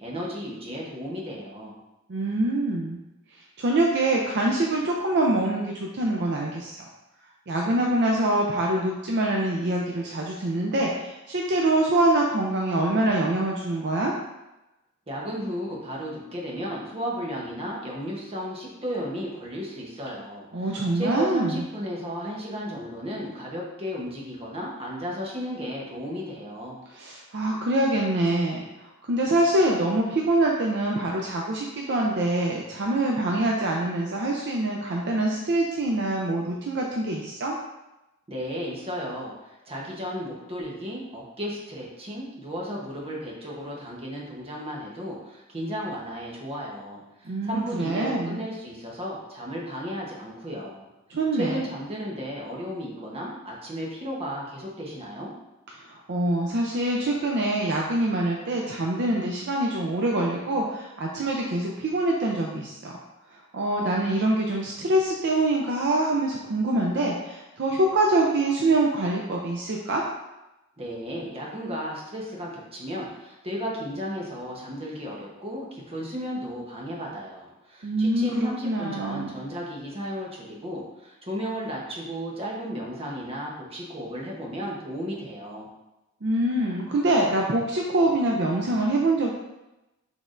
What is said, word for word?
에너지 유지에 도움이 돼요. 저녁에 간식을 조금만 먹는 게 좋다는 건 알겠어. 야근하고 나서 바로 눕지 말라는 이야기를 자주 듣는데 실제로 소화나 건강에 얼마나 영향을 주는 거야? 야근 후 바로 눕게 되면 소화불량이나 역류성 식도염이 걸릴 수 있어요. 어, 최소 정말? 삼십 분에서 한 시간 정도는 가볍게 움직이거나 앉아서 쉬는 게 도움이 돼요. 아, 그래야겠네. 근데 사실 너무 피곤할 때는 바로 자고 싶기도 한데 잠을 방해하지 않으면서 할 수 있는 간단한 스트레칭이나 뭐 루틴 같은 게 있어? 네, 있어요. 자기 전 목 돌리기, 어깨 스트레칭, 누워서 무릎을 배 쪽으로 당기는 동작만 해도 긴장 완화에 좋아요. 음, 삼 분 이내로 그래. 끝낼 수 있어서 잠을 방해하지 않고요. 최근 좋네. 잠드는데 어려움이 있거나 아침에 피로가 계속되시나요? 어, 사실 최근에 야근이 많을 때 잠드는데 시간이 좀 오래 걸리고 아침에도 계속 피곤했던 적이 있어. 어, 나는 이런 게 좀 스트레스 때문인가 하면서 궁금한데 더 효과적인 수면 관리법이 있을까? 네, 야근과 스트레스가 겹치면 뇌가 긴장해서 잠들기 어렵고 깊은 수면도 방해받아요. 음, 취침 삼십 분 전 그렇구나. 전자기기 사용을 줄이고 조명을 낮추고 짧은 명상이나 복식 호흡을 해보면 도움이 돼요. 음, 근데 나 복식 호흡이나 명상을 해본 적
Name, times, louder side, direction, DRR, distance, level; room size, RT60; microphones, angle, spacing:
voice 1, 0.0-1.8 15.1-26.8 38.3-50.8 51.3-55.3 70.8-85.7, equal, 25° right, -3 dB, 0.9 m, -34 dB
voice 2, 2.1-3.0 3.6-6.9 7.5-14.1 20.5-21.6 26.9-37.6 47.3-48.4 51.1-51.6 55.8-63.0 63.3-70.0 77.8-79.3 86.2-89.3, right 1 dB, 50° right, -1 dB, 0.5 m, -25 dB
6.2 x 3.4 x 2.5 m, 0.97 s
head